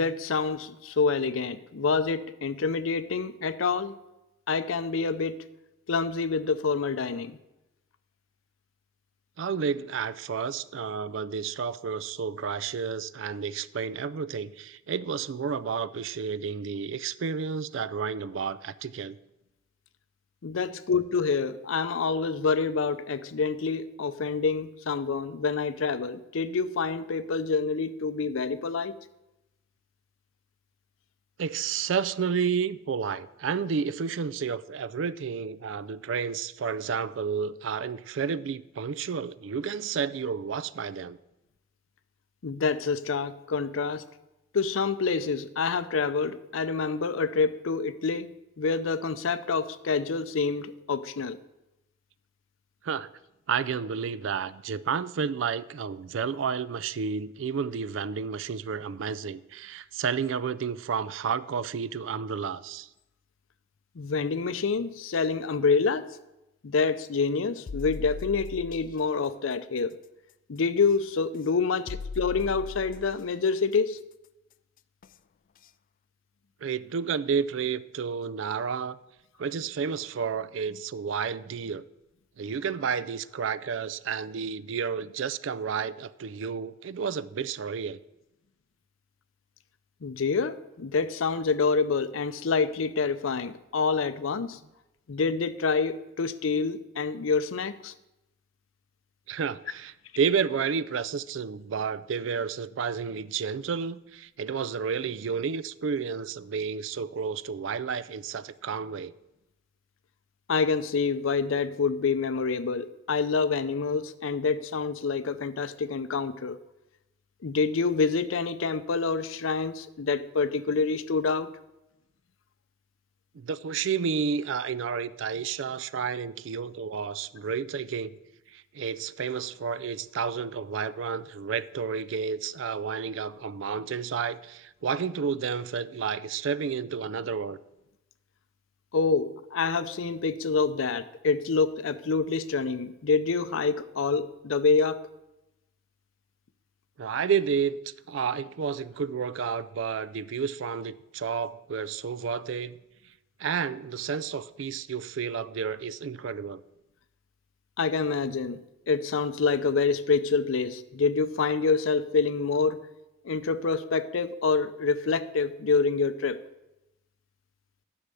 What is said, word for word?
That sounds so elegant. Was it intimidating at all? I can be a bit clumsy with the formal dining. I late at first, uh, but the staff were so gracious and they explained everything. It was more about appreciating the experience than worrying about etiquette. That's good to hear. I'm always worried about accidentally offending someone when I travel. Did you find people generally to be very polite? Exceptionally polite, and the efficiency of everything. Uh, the trains, for example, are incredibly punctual. You can set your watch by them. That's a stark contrast to some places I have traveled. I remember a trip to Italy where the concept of schedule seemed optional. Huh, I can believe that. Japan felt like a well-oiled machine. Even the vending machines were amazing, selling everything from hard coffee to umbrellas. Vending machines selling umbrellas? That's genius. We definitely need more of that here. Did you so, do much exploring outside the major cities? I took a day trip to Nara, which is famous for its wild deer. You can buy these crackers, and the deer will just come right up to you. It was a bit surreal. Dear, that sounds adorable and slightly terrifying all at once. Did they try to steal and your snacks? They were very persistent, but they were surprisingly gentle. It was a really unique experience being so close to wildlife in such a calm way. I can see why that would be memorable. I love animals and that sounds like a fantastic encounter. Did you visit any temple or shrines that particularly stood out? The Fushimi uh, Inari Taisha shrine in Kyoto was breathtaking. It's famous for its thousands of vibrant red torii gates uh, winding up a mountainside. Walking through them felt like stepping into another world. Oh, I have seen pictures of that. It looked absolutely stunning. Did you hike all the way up? I did it. Uh, it was a good workout, but the views from the top were so worth it. And the sense of peace you feel up there is incredible. I can imagine. It sounds like a very spiritual place. Did you find yourself feeling more introspective or reflective during your trip?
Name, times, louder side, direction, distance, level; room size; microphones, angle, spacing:
voice 1, 0.0-3.9 4.5-5.4 5.9-7.4 20.4-29.0 42.4-44.0 44.5-48.3 48.6-51.4 64.0-66.1 66.6-70.0 70.5-74.0 90.0-94.6 95.1-97.9 110.5-116.6 117.4-121.5 138.9-145.0 157.8-162.8 163.2-166.4, left 4 dB, 90° left, 0.6 m, -27 dB
voice 2, 9.4-19.2 31.4-41.2 52.8-53.1 53.5-62.9 76.6-79.0 79.4-81.8 82.4-88.0 99.3-109.1 123.3-128.2 128.5-137.6 147.0-152.7 153.4-156.6, right 6 dB, 70° right, 0.4 m, -31 dB
sound 1, 67.7-68.9 70.8-70.9 71.9-73.2 75.0-75.1 75.6-75.7, left 5 dB, 45° left, 0.3 m, -38 dB
9.9 x 6.3 x 6.8 m
head